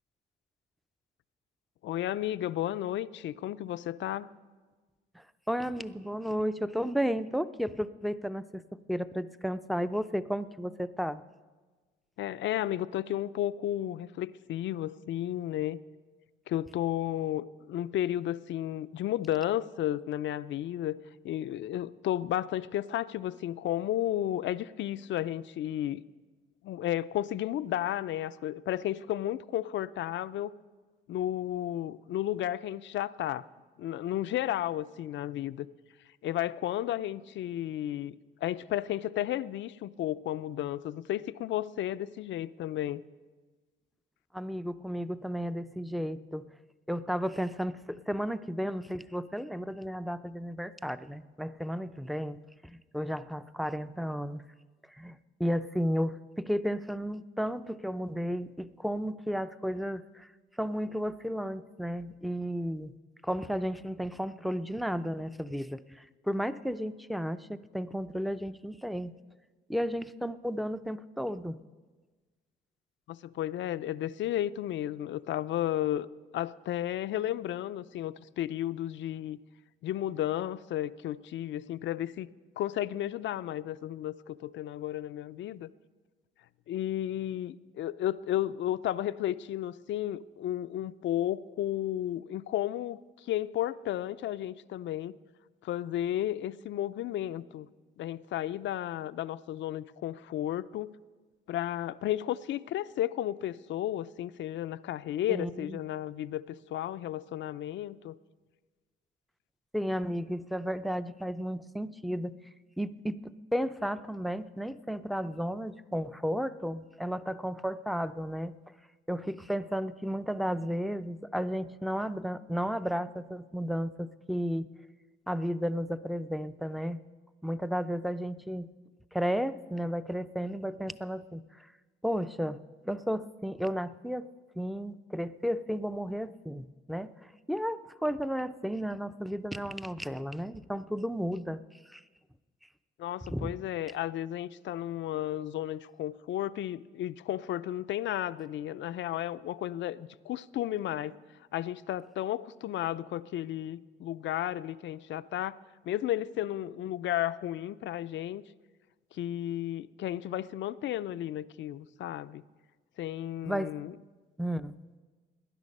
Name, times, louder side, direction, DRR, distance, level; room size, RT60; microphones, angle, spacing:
voice 1, 1.8-4.3 12.2-15.8 16.5-21.0 21.2-26.0 26.6-30.6 31.1-33.5 33.8-35.7 36.2-43.0 73.1-76.1 76.3-79.4 79.8-82.3 82.6-85.7 86.7-95.1 95.6-97.7 98.0-100.9 101.5-108.2 143.0-151.2 151.5-155.6 155.8-158.4 159.1-162.4 163.0-164.0, left 12 dB, 70° left, 15 dB, 0.5 m, -33 dB
voice 2, 5.1-8.6 8.9-11.2 44.3-46.5 46.9-54.4 54.9-60.3 60.6-62.9 63.2-69.1 69.7-71.6 105.3-105.8 109.7-112.3 112.8-118.5 119.1-124.7 125.3-127.0 127.4-128.7 129.1-131.7 132.0-134.3 134.6-141.6 141.9-142.0 143.3-143.5 163.4-163.8 164.4-164.7, equal, ahead, 13 dB, 0.5 m, -33 dB
18.5 x 10.5 x 5.4 m, 1.3 s
cardioid pair, 90°, 20 cm